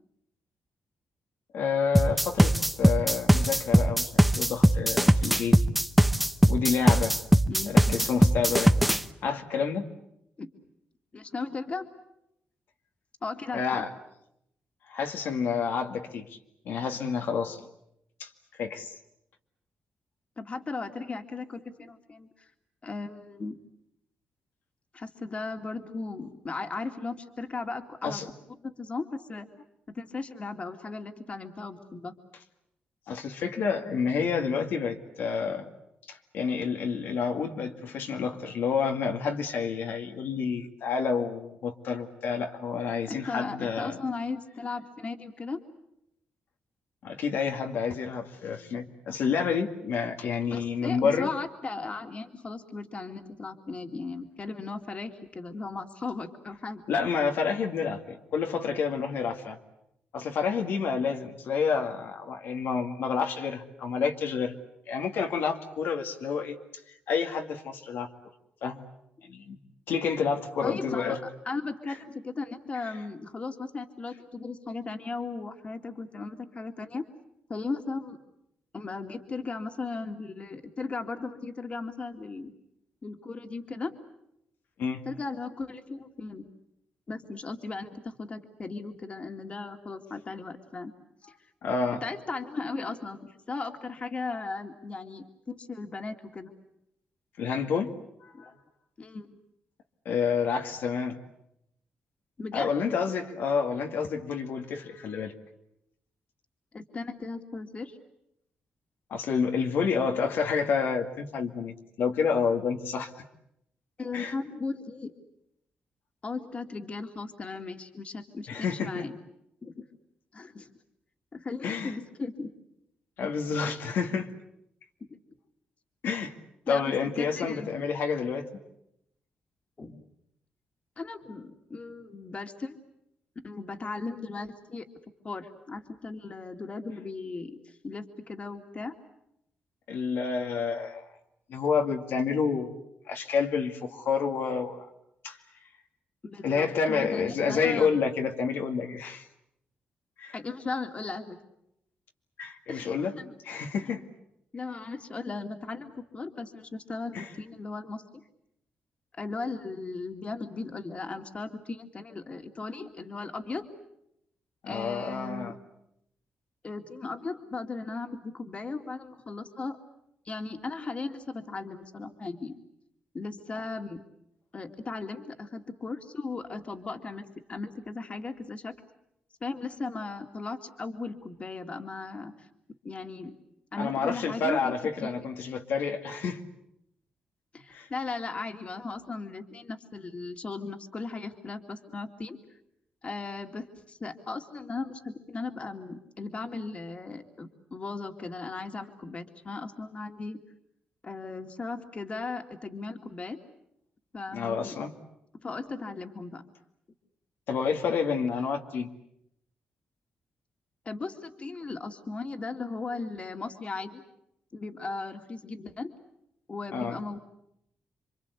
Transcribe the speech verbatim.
آه، فترة آه، مذاكرة بقى ومش عارف إيه وضغط آه، في البيت، ودي لعبة، مم. ركز في مستقبلك، عارف الكلام ده؟ مش ناوي ترجع؟ هو اكيد هترجع. آه، حاسس إن عدى كتير، يعني حاسس إن خلاص فاكس. طب حتى لو هترجع كده كل فين وفين، أم، حاسه ده برضو ع- عارف اللي هو مش هترجع بقى ك- على طول أصل بانتظام، بس ما تنساش اللعبه او الحاجه اللي انت اتعلمتها وبتحبها. أصل الفكرة إن هي دلوقتي بقت آه، يعني ال- ال- العقود بقت بروفيشنال أكتر، اللي هو ما- محدش هي هيقول لي تعالى وبطل وبتاع، لأ هو عايزين انت حد. انت اصلا عايز تلعب في نادي وكده؟ أكيد أي حد عايز يلعب في في نادي، أصل اللعبة دي ما يعني بس من بس هو بره. قعدت ع- يعني انت خلاص كبرت على ان انت تلعب في نادي، يعني بتكلم ان هو فرايحي كده اللي هو مع اصحابك او حاجه. لا، ما فراحي بنلعب يعني كل فترة كده بنروح نلعب فيها. اصل فراحي دي ما لازم، اصل هي يعني ما, ما بلعبش غيرها او ما لعبتش غيرها. يعني ممكن اكون لعبت كوره، بس اللي هو ايه، اي حد في مصر لعب كوره، فاهم يعني؟ تليك انت لعبت كوره وانت طيب ما هو صغير. انا بتكلم في كده ان انت م، خلاص مثلا انت دلوقتي بتدرس حاجة تانية وحياتك واهتماماتك حاجة تانية، فليه مثلا اما جيت ترجع مثلا ل... ترجع برضه لما تيجي ترجع مثلا لل... للكورة دي وكده، امم ترجع اللي هو كل فين وفين. بس مش قصدي بقى ان انت تاخدها كارير وكده لان ده خلاص عدى عليه وقت، فاهم؟ كنت اه. عايزة اتعلمها قوي اصلا، بحسها اكتر حاجة يعني تمشي للبنات وكده. الهاندبول. امم. آه العكس تماما. آه بجد؟ ولا انت قصدك اه ولا انت قصدك فولي بول؟ تفرق، خلي بالك. استنى كده هدخل سيرش. اصل ال- الفولي اه ده اكتر حاجه تا- تنفع للبنات، لو كده اه يبقى انت صح. الهاندبول دي اه دي بتاعت رجالة، خلاص تمام ماشي، مش هت... مش هتمشي معايا. خليني في السكيتنج. آه، بالظبط. طب لا بس انت بجد، اصلا بتعملي حاجه دلوقتي؟ انا ب- م- برسم وبتعلم دلوقتي فخار. عارف انت الدولاب اللي بيلف كده وبتاع؟ ال- اللي هو بتعملوا اشكال بالفخار و... اللي هي بالظبط، ما ده بتعمل ز- ده زي انا القلة كده، بتعملي قلة كده. أكيد مش بعمل قلة على فكرة. إيه، مش قلة؟ لا ما بعملش قلة، انا بتعلم فخار بس مش بشتغل بالطين اللي هو المصري اللي هو اللي بيعمل بيه القلة، لا انا بشتغل بالطين التاني الايطالي اللي هو الابيض. آه آه، طين ابيض بقدر ان انا اعمل بيه كوبايه، وبعد ما اخلصها يعني انا حاليا لسه بتعلم بصراحه يعني. لسه آه، اتعلمت اخدت كورس وطبقت، عملت عملت كذا حاجه كذا شكل، بس فاهم لسه ما طلعتش اول كوبايه بقى ما يعني. أنا ما عملت كل أعرفش حاجه الفرق على وجبت فكرة، أنا الطين. كنتش بتريق. لا لا لا عادي بقى، هو اصلا الاثنين نفس الشغل ونفس كل حاجه، اختلاف بس نوع الطين. آه بس اقصد ان انا مش هدفي ان انا ابقى م- اللي بعمل آه فازة وكده، لا انا عايزه اعمل كوبايات عشان انا اصلا عندي آه شغف كده تجميع الكوبايات. ف... هو أصلا. فقلت اتعلمهم بقى. طب هو إيه الفرق بين أنواع الطين؟ بص الطين الاسواني ده اللي هو المصري عادي بيبقى رخيص جدا وبيبقى آه موجود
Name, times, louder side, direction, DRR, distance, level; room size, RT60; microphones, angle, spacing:
voice 1, 1.5-2.5 2.8-5.6 6.5-7.1 7.7-8.7 9.2-9.8 13.5-13.9 14.9-16.4 16.7-17.6 18.2-18.3 18.6-18.9 28.0-28.3 33.1-35.7 36.1-44.0 47.0-51.3 56.9-59.6 60.1-64.5 64.9-66.6 67.1-68.1 68.6-68.8 69.3-69.6 69.9-71.2 84.8-85.0 91.6-92.0 97.4-97.9 98.2-98.5 100.1-101.2 102.5-105.3 109.1-113.1 114.1-114.3 118.5-119.1 121.6-121.9 123.2-124.3 126.0-126.3 126.7-128.5 139.9-141.1 141.5-142.7 143.1-144.9 145.2-145.4 146.4-149.3 150.2-150.3 152.4-153.1 153.4-154.0 157.1-157.3 164.6-165.5 183.8-186.4 187.7-187.9 204.3-204.9 207.5-208.9 216.7-217.0, left 6 dB, 85° left, 4 dB, 2.2 m, -29 dB
sound 1, 1.9-9.0, equal, ahead, 1.0 m, -21 dB
voice 2, 7.5-8.2 10.4-10.5 11.1-11.9 13.2-13.9 20.4-22.5 22.8-23.6 24.9-28.2 28.5-29.5 29.9-32.1 43.1-45.6 50.5-56.8 70.6-71.2 71.5-77.0 77.5-78.2 78.7-82.5 83.0-84.0 85.0-86.5 87.1-90.9 91.2-91.3 92.0-96.5 98.3-98.6 99.0-99.3 102.4-102.7 106.7-108.0 114.0-115.1 116.2-119.2 119.6-119.8 120.3-120.7 121.3-122.5 125.1-125.2 126.7-127.7 129.8-130.0 131.0-132.8 133.4-134.9 135.2-139.0 146.2-148.0 150.3-151.4 152.7-153.3 153.8-153.9 154.5-158.2 159.1-163.7 164.7-165.6 166.6-169.8 170.3-172.6 173.1-174.0 174.5-178.7 179.4-182.5 182.8-183.4 183.7-184.7 185.0-185.3 187.5-192.4 193.0-200.4 201.0-203.4 204.1-204.8 205.4-206.5 210.9-214.0 214.5-215.9 216.5-217.2, left 3 dB, 35° left, 5 dB, 2.4 m, -37 dB
28.0 x 24.5 x 8.2 m, 0.79 s
cardioid pair, 95°, 3 cm